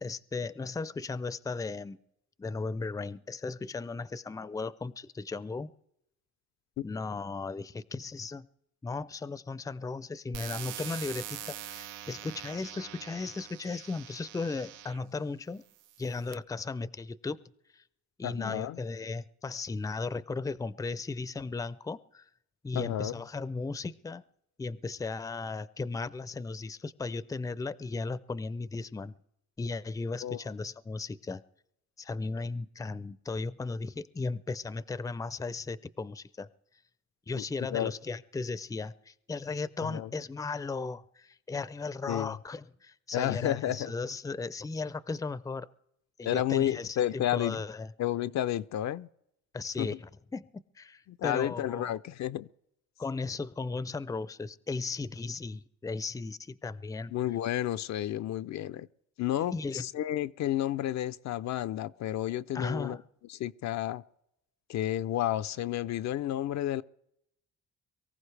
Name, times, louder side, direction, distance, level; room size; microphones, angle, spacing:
voice 1, 0.0-2.0 2.4-5.7 6.8-8.5 8.8-15.6 16.0-17.4 17.7-17.8 18.2-22.2 22.6-24.2 24.6-29.1 29.6-31.4 32.0-36.5 37.3-45.7 46.2-47.9 49.5-52.0 53.0-57.1 59.5-59.9 62.5-63.0, left 3 dB, 10° left, 0.4 m, -36 dB
sound 1, 10.3-15.1 15.8-16.3, right 12 dB, 85° right, 0.6 m, -43 dB
voice 2, 18.2-18.8 22.8-23.1 30.2-30.4 37.4-37.5 37.7-37.9 39.8-40.1 42.1-42.3 43.1-43.9 46.2-47.6 48.0-49.1 49.8-49.9 51.1-52.5 57.1-58.9 59.2-59.5 59.8-63.0 63.3-64.0 64.7-66.8, left 12 dB, 65° left, 0.5 m, -31 dB
23.5 x 15.0 x 3.3 m
cardioid pair, 90°, 30 cm